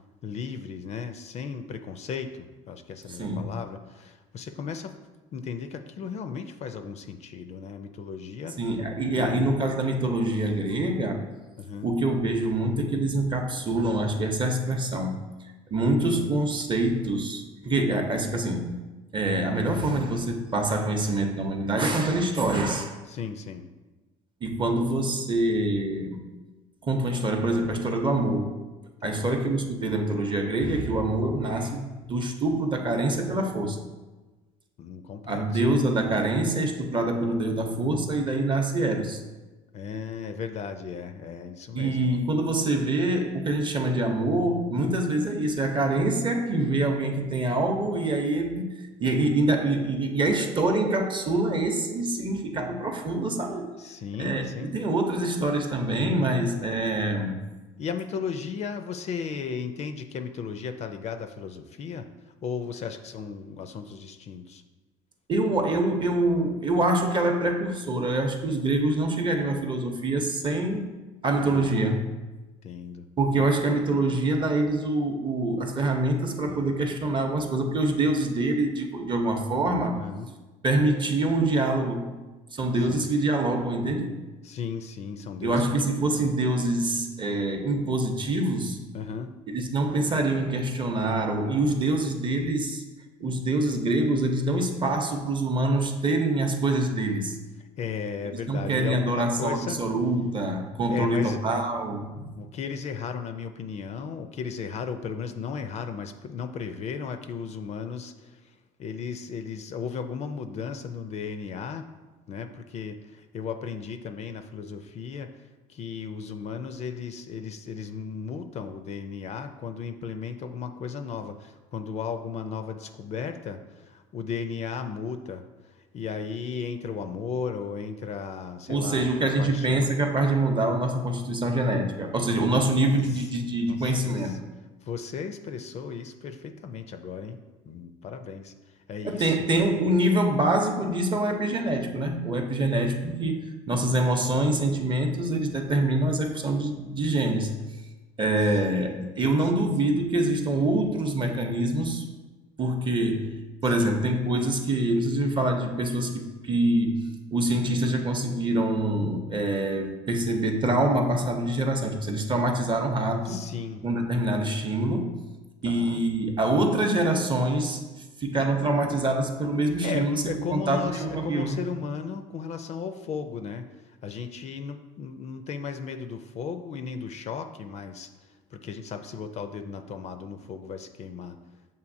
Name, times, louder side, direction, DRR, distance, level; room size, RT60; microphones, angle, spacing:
voice 1, 0.2-5.0 5.3-8.6 9.2-9.4 11.6-11.9 16.2-16.3 23.1-23.7 29.0-29.4 34.8-35.8 39.7-42.2 53.8-54.7 57.8-64.6 71.4-71.9 72.6-73.1 76.5-76.7 79.9-80.3 82.9-83.1 84.4-86.1 88.9-89.4 97.8-99.8 100.9-101.4 102.4-111.8 112.3-129.1 129.4-129.9 132.9-133.3 133.6-134.4 134.8-137.4 137.7-139.4 149.0-149.7 153.8-154.0 163.3-163.9 165.7-166.0 169.8-181.4, left 6 dB, 45° left, 8 dB, 0.4 m, -35 dB
voice 2, 3.2-3.5 8.6-11.3 11.8-15.1 15.7-18.7 19.1-23.0 24.4-26.2 26.8-28.6 29.0-33.8 35.3-39.2 41.7-48.7 49.0-53.7 54.2-57.4 65.3-70.9 71.2-72.1 73.2-80.0 80.6-82.2 82.5-84.2 85.4-88.8 89.5-92.8 93.2-97.4 98.3-102.3 128.7-134.3 139.0-147.5 148.2-152.0 152.6-153.4 153.6-163.4 163.8-165.2 165.6-171.6, right 2 dB, 30° right, 4 dB, 0.6 m, -25 dB
6.9 x 2.7 x 2.6 m, 1.2 s
supercardioid pair, 90°, 16 cm